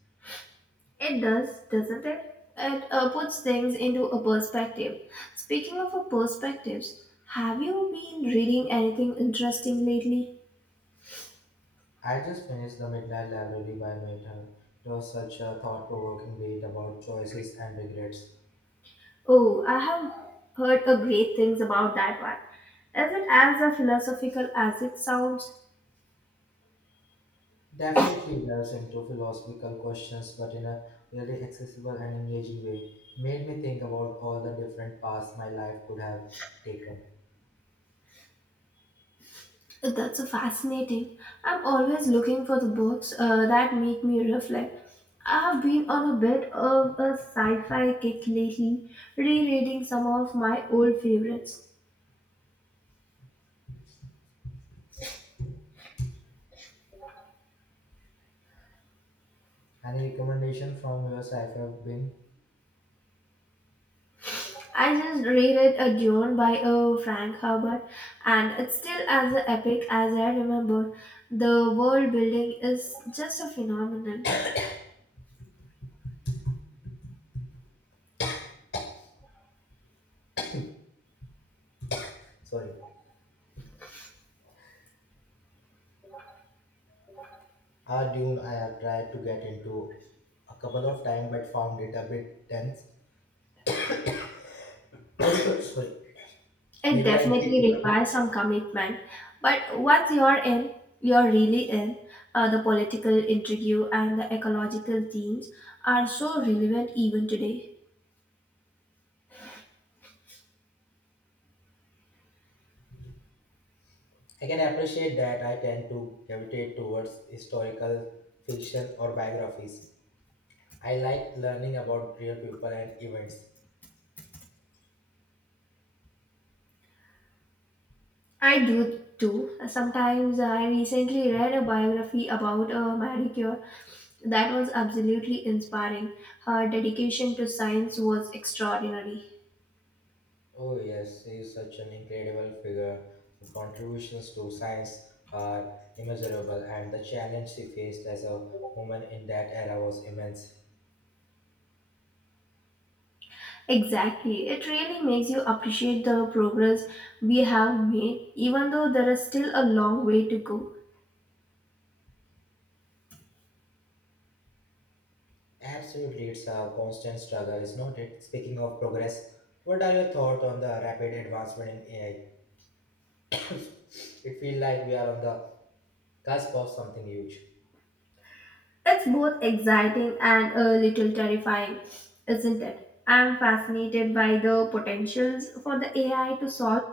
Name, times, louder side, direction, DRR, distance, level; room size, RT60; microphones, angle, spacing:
voice 1, 1.0-2.2 2.6-6.9 7.3-10.3 11.1-11.3 19.2-22.4 22.9-25.5 27.9-28.1 36.3-36.4 39.3-39.4 39.8-44.7 45.2-51.6 55.0-55.2 56.6-56.7 57.0-57.1 64.2-74.2 83.8-84.1 86.1-86.3 87.2-87.4 96.8-100.7 101.0-107.6 109.3-109.6 128.4-139.2 153.3-160.7 178.2-178.5 178.8-182.8 183.1-186.8, equal, 10° left, -1 dB, 3.2 m, -25 dB
voice 2, 12.0-14.5 14.8-18.3 27.7-36.2 36.6-37.0 53.7-53.8 54.4-54.6 55.4-55.6 56.0-56.1 59.8-62.1 74.2-74.8 75.4-75.7 76.0-76.6 76.8-77.5 78.2-79.1 80.4-80.7 81.2-81.3 81.8-82.8 83.6-83.7 84.6-84.8 87.9-89.9 90.5-92.9 93.7-96.3 96.9-97.9 112.9-113.1 114.4-118.1 118.5-119.8 120.8-123.4 140.5-143.1 143.4-145.0 145.3-150.5 165.6-169.2 169.7-172.2 173.3-175.4 176.2-177.4, left 1 dB, 70° left, 2 dB, 5.2 m, -32 dB
27.5 x 22.0 x 6.3 m, 0.72 s
head